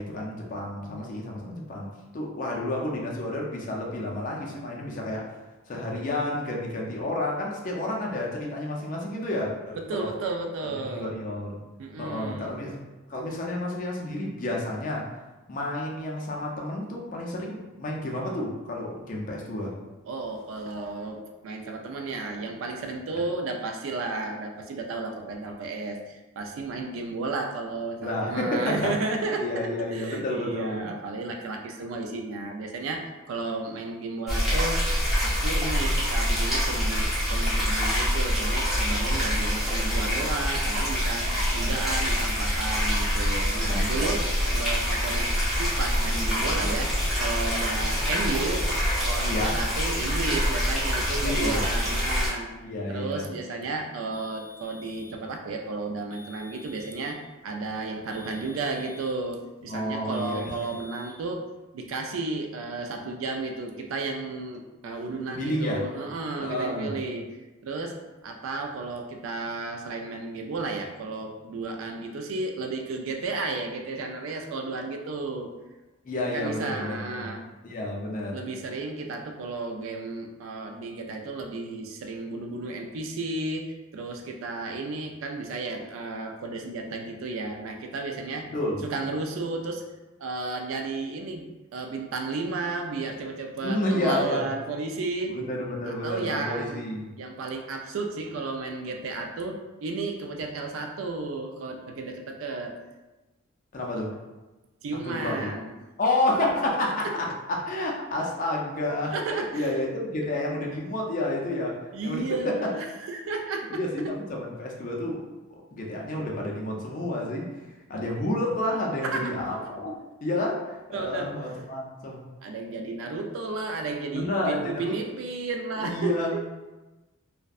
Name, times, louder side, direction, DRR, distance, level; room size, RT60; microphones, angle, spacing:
voice 1, 0.0-5.3 5.7-10.1 10.6-11.6 12.0-12.8 13.1-15.1 15.5-19.8 28.0-29.0 29.4-30.9 41.3-41.7 43.6-43.9 47.8-47.9 49.3-49.6 51.1-51.6 52.6-53.3 59.7-60.5 65.3-65.8 66.3-67.0 76.0-77.3 77.6-78.4 88.5-88.8 93.6-94.5 95.3-97.1 103.7-104.1 105.0-105.5 106.0-112.5 113.7-119.9 120.2-122.2 124.1-125.0 125.8-126.3, left 1 dB, 40° left, -1 dB, 0.4 m, -30 dB
voice 2, 9.8-11.1 11.8-12.6 20.1-34.8 35.2-48.7 49.0-52.5 52.9-61.5 61.7-67.3 67.6-68.0 68.2-75.5 76.3-77.4 78.3-88.5 88.8-89.8 90.2-95.3 95.9-96.8 97.2-102.7 103.9-104.0 104.8-105.7 109.1-109.8 111.9-113.8 119.0-119.3 120.9-121.3 122.4-126.4, right 3 dB, 75° right, 3 dB, 0.3 m, -33 dB
sound 1, 34.3-52.3, equal, ahead, 0.6 m, -26 dB
sound 2, 54.1-55.2 56.1-57.2 58.1-59.2 60.1-61.2, left 1 dB, 85° left, 0.6 m, -49 dB
2.5 x 2.1 x 2.3 m, 1.1 s
head